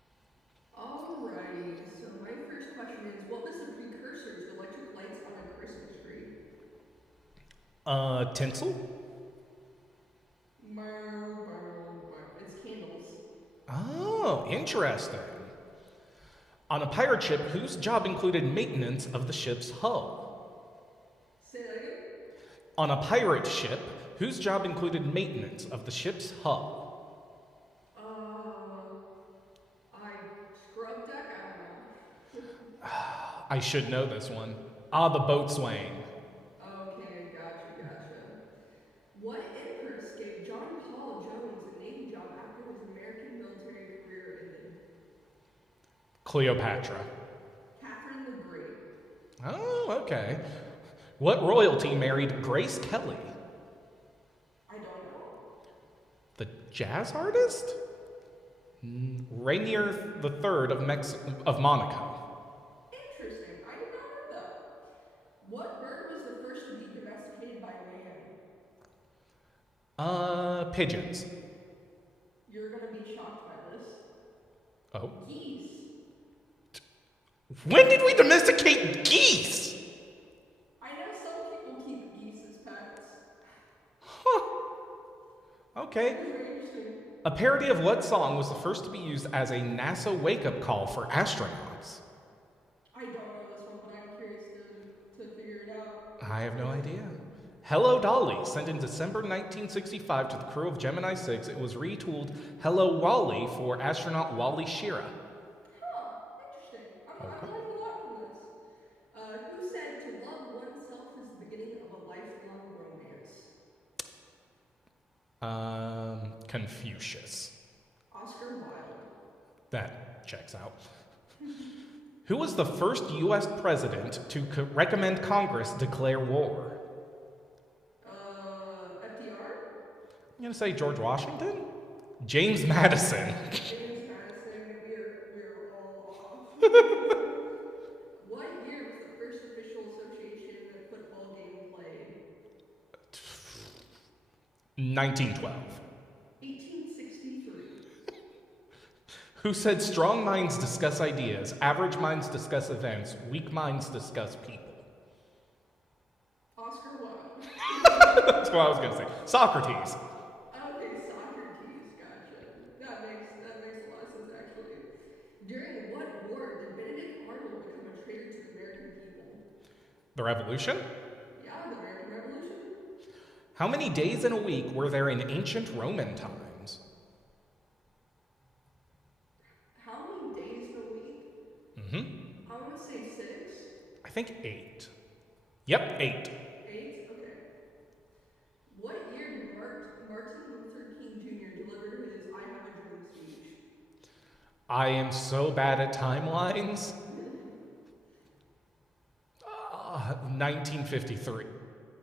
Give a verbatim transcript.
Alrighty, so my first question is, what was the precursor to electric lights on a Christmas tree? Uh, tinsel? It's candles. Oh, interesting. On a pirate ship, whose job included maintenance of the ship's hull? Say that again? On a pirate ship, whose job included maintenance of the ship's hull? I should know this one. Ah, the boatswain. Okay, gotcha, gotcha. What empress gave John Paul Jones a Navy job after his American military career ended? Cleopatra. Catherine the Great. Oh, okay. What royalty married Grace Kelly? I don't know. The jazz artist? Rainier the Third of, Mex- of Monaco. What bird was the first to be domesticated by man? Uh, pigeons. You're gonna be shocked by this. Oh? Geese. When did we domesticate geese? I know some people keep geese as pets. Huh. Okay. A parody of what song was the first to be used as a NASA wake-up call for astronauts? I have no idea. Hello Dolly, sent in December nineteen sixty-five to the crew of Gemini six, it was retooled Hello Wally for astronaut Wally Schirra. Huh, interesting. I'm, okay. I'm learning a lot from this. Uh, who said to love oneself is the beginning of a lifelong romance? Um, Confucius. Oscar Wilde. That checks out. Who was the first U S president to co- recommend Congress declare war? Uh, F D R? I'm going to say George Washington? James Madison. James Madison, we're, we're all off. What year was the first official association football game played? nineteen twelve. Who said strong minds discuss ideas, average minds discuss events, weak minds discuss people? Oscar Wilde. That's what I was going to say. Socrates. Okay, Socrates, gotcha. That makes, that makes a lot of sense, actually. During what war did Benedict Arnold become a traitor to the American people? The Revolution? Yeah, the American Revolution. How many days in a week were there in ancient Roman times? Hmm? I want to say six. I think eight. Yep, eight. Eight? Okay. What year did Martin, Martin Luther King Junior deliver his I Have a Dream speech? I am so bad at timelines. uh, nineteen fifty-three.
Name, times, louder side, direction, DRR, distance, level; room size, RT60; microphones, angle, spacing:
voice 1, 0.7-6.3 10.6-13.2 21.4-22.0 27.9-28.9 29.9-30.3 30.5-32.7 36.6-38.8 39.1-44.8 47.8-48.8 54.7-55.4 62.9-64.6 64.8-65.1 65.4-68.3 72.5-74.0 75.1-75.9 80.8-83.7 85.9-87.0 92.9-96.0 96.5-96.9 105.7-113.5 118.1-119.1 121.3-121.9 128.0-129.7 133.5-137.4 138.0-142.2 146.4-147.8 156.6-158.7 159.0-159.3 160.5-169.4 171.4-172.7 179.4-181.2 182.5-183.7 186.6-187.4 188.7-193.6 197.1-197.6 198.1-198.2, equal, 80° right, -7 dB, 1.6 m, -43 dB
voice 2, 7.9-8.8 13.7-15.5 16.7-20.1 22.8-23.8 24.2-26.8 32.8-34.6 34.9-36.0 37.8-37.9 46.3-47.1 49.4-50.6 51.2-53.3 56.4-56.5 56.7-57.6 58.8-62.2 70.0-71.2 74.9-75.1 77.6-79.7 84.0-84.4 85.8-86.1 87.4-92.0 96.2-97.1 97.6-105.1 115.4-117.5 119.7-119.9 120.3-120.7 122.3-126.8 130.4-131.6 132.2-133.7 136.6-136.8 143.1-143.8 144.8-145.7 149.1-154.8 157.5-158.1 158.5-158.9 159.3-159.9 170.2-170.8 173.6-176.8 181.8-182.1 184.1-184.9 185.7-186.1 194.7-196.9 199.4-201.4, equal, ahead, 7 dB, 0.7 m, -28 dB
8.1 x 5.0 x 5.7 m, 2.5 s
hypercardioid pair, 40°, 6 cm